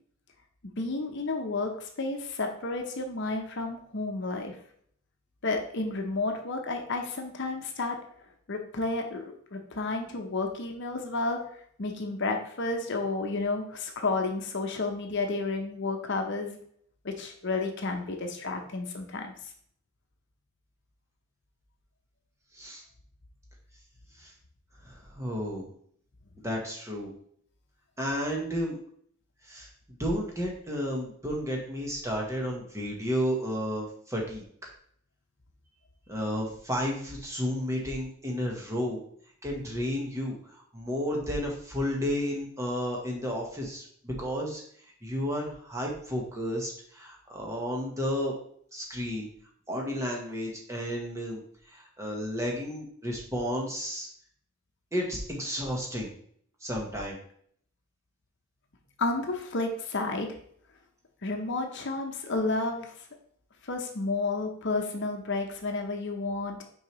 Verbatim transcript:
Being in a workspace separates your mind from home life. But in remote work, I, I sometimes start reply, replying to work emails while making breakfast or, you know, scrolling social media during work hours, which really can be distracting sometimes. Oh, that's true. And um, don't get um, don't get me started on video uh, fatigue. Uh, five Zoom meeting in a row can drain you more than a full day in uh, in the office because you are hype focused on the screen, body language, and um, uh, lagging response. It's exhausting sometimes. On the flip side, remote jobs allows for small personal breaks whenever you want.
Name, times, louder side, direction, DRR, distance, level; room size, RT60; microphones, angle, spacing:
voice 1, 0.8-4.5 5.4-7.9 8.5-11.4 11.8-16.6 17.0-19.3 59.0-60.4 61.2-62.9 63.6-66.6, left 3 dB, 55° left, 3 dB, 0.8 m, -31 dB
voice 2, 24.8-25.7 26.4-27.1 28.0-28.8 29.4-34.7 36.1-39.0 39.4-44.6 45.0-48.3 48.7-49.3 49.7-51.4 51.7-54.1 54.9-56.1 56.6-57.2, equal, 15° right, -1 dB, 1.2 m, -32 dB
6.3 x 4.7 x 3.1 m, 0.62 s
head